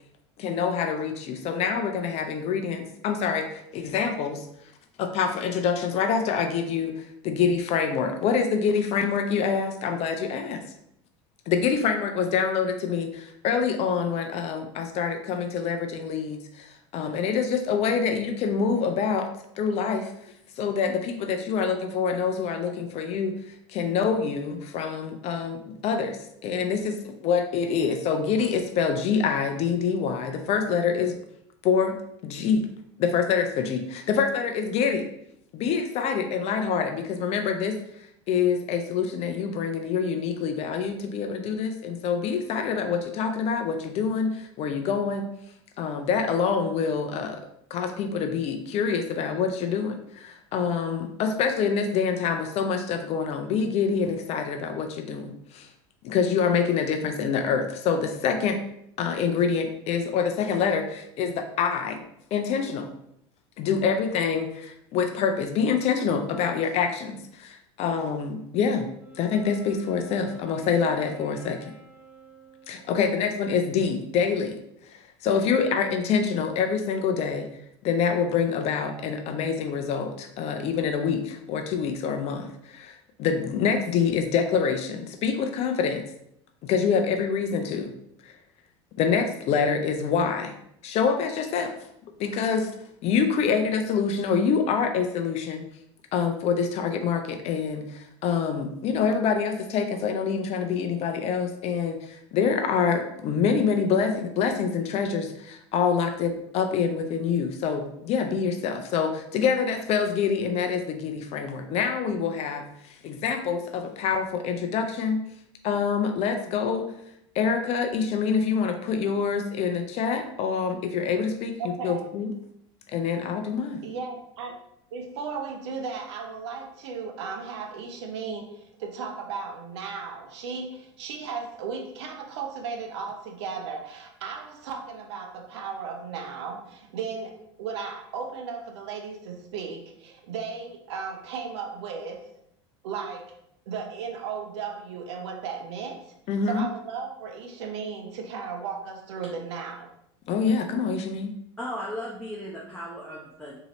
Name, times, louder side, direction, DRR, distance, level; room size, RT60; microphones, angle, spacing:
voice 1, 0.4-4.5 5.0-10.6 11.5-19.3 19.6-20.1 20.6-31.2 31.6-32.0 32.2-32.7 33.0-35.1 35.5-37.8 38.3-45.3 45.8-47.4 47.7-55.7 56.0-58.6 59.0-62.0 62.3-62.9 63.6-68.9 69.2-71.7 72.7-74.6 74.8-77.5 77.8-86.1 86.6-87.9 88.2-88.4 89.0-90.5 90.8-91.7 92.2-92.7 93.0-95.7 96.1-115.2 115.6-116.9 117.4-122.3 122.9-123.8 146.3-146.7 150.3-151.3, left 6 dB, 50° left, 6 dB, 0.5 m, -26 dB
Wind instrument woodwind instrument, 68.9-73.5, right 1 dB, 15° right, 1.3 m, -50 dB
voice 2, 121.6-122.1 123.8-124.6 124.9-142.3 142.8-143.4 143.7-146.2 146.5-149.9, right 5 dB, 80° right, 4 dB, 0.7 m, -35 dB
voice 3, 151.6-153.6, left 1 dB, 5° left, -7 dB, 0.9 m, -36 dB
4.0 x 2.7 x 3.0 m, 0.74 s
hypercardioid pair, 90°, 14 cm